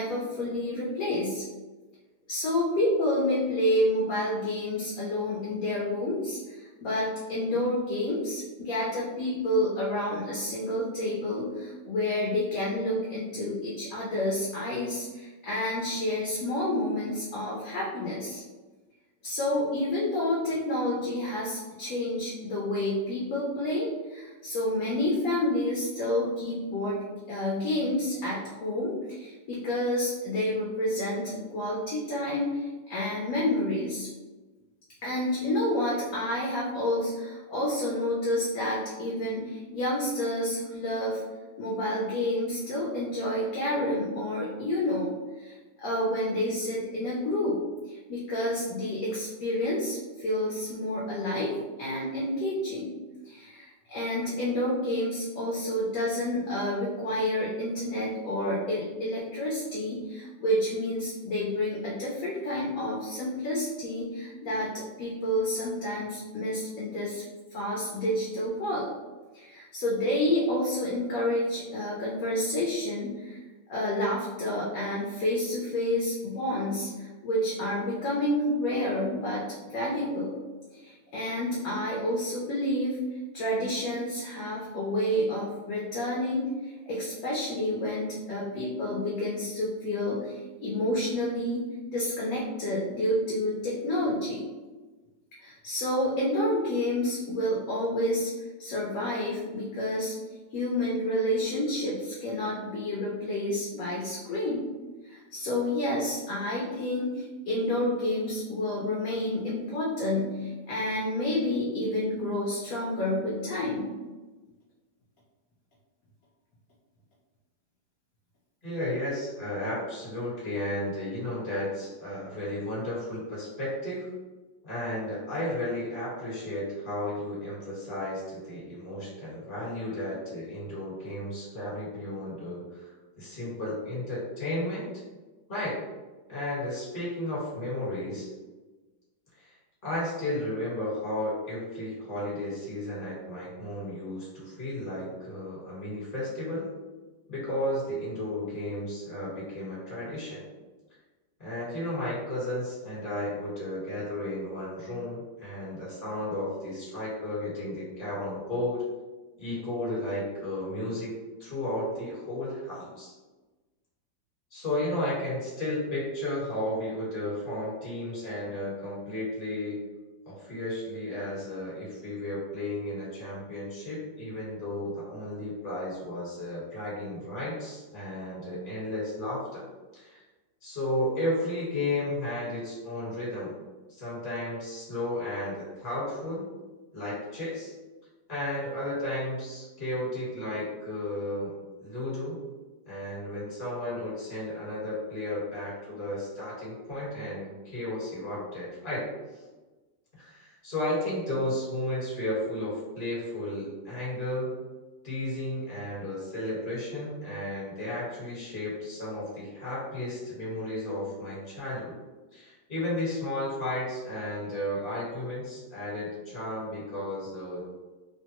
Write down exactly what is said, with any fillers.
never fully replace. So people may play mobile games alone in their rooms, but indoor games gather people around a single table where they can look into each other's eyes and share small moments of happiness. So even though technology has changed the way people play, so many families still keep board uh, games at home because they represent quality time and memories. And you know what? I have also also noticed that even youngsters who love mobile games still enjoy carom or you know uh, when they sit in a group because the experience feels more alive and engaging. And indoor games also doesn't uh, require internet or el- electricity, which means they bring a different kind of simplicity that people sometimes miss in this fast digital world. So they also encourage uh, conversation, uh, laughter, and face to face bonds, which are becoming rare but valuable. And I also believe traditions have a way of returning, especially when uh, people begins to feel emotionally disconnected due to technology. So indoor games will always survive because human relationships cannot be replaced by screen. So yes, I think indoor games will remain important and maybe even grow stronger with time. Yeah, yes, uh, absolutely. And uh, you know, that's a very wonderful perspective. And I really appreciate how you emphasized the emotional value that uh, indoor games carry beyond uh, the simple entertainment. Right. And uh, speaking of memories, I still remember how every holiday season at my home used to feel like uh, a mini festival because the indoor games uh, became a tradition. And you know, my cousins and I would uh, gather in one room, and the sound of the striker hitting the carom board echoed like uh, music throughout the whole house. So, you know, I can still picture how we would uh, form teams and uh, completely or fiercely as uh, if we were playing in a championship, even though the only prize was uh, bragging rights and uh, endless laughter. So every game had its own rhythm, sometimes slow and thoughtful, like chess, and other times chaotic, like uh, Ludo. And when someone would send another player back to the starting point and chaos erupted, right? So I think those moments were full of playful anger, teasing, and uh, celebration, and they actually shaped some of the happiest memories of my childhood. Even the small fights and uh, arguments added charm because uh,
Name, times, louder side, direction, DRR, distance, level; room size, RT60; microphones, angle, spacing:
voice 1, 0.0-1.4 2.3-18.4 19.2-27.0 27.3-34.1 35.0-41.2 41.6-45.6 45.8-47.6 47.9-52.9 53.2-67.2 67.5-68.9 69.3-73.4 73.7-80.4 80.7-83.0 83.3-91.7 91.9-94.5 95.4-98.3 98.6-100.1 100.5-104.6 105.0-113.9, left 1 dB, 70° left, -4 dB, 0.9 m, -29 dB
voice 2, 118.6-124.1 124.6-135.0 135.5-135.8 136.3-138.3 139.4-139.5 139.8-146.7 147.3-150.4 151.4-158.8 159.4-163.1 164.5-169.8 170.2-179.6 179.9-180.2 180.6-183.5 183.9-186.5 186.9-187.7 188.3-192.4 192.9-199.0 200.2-204.5 205.0-211.9 212.3-217.6, left 1 dB, 30° left, -8 dB, 1.3 m, -33 dB
2.9 x 2.2 x 2.8 m, 1.2 s
omnidirectional pair, 1.9 m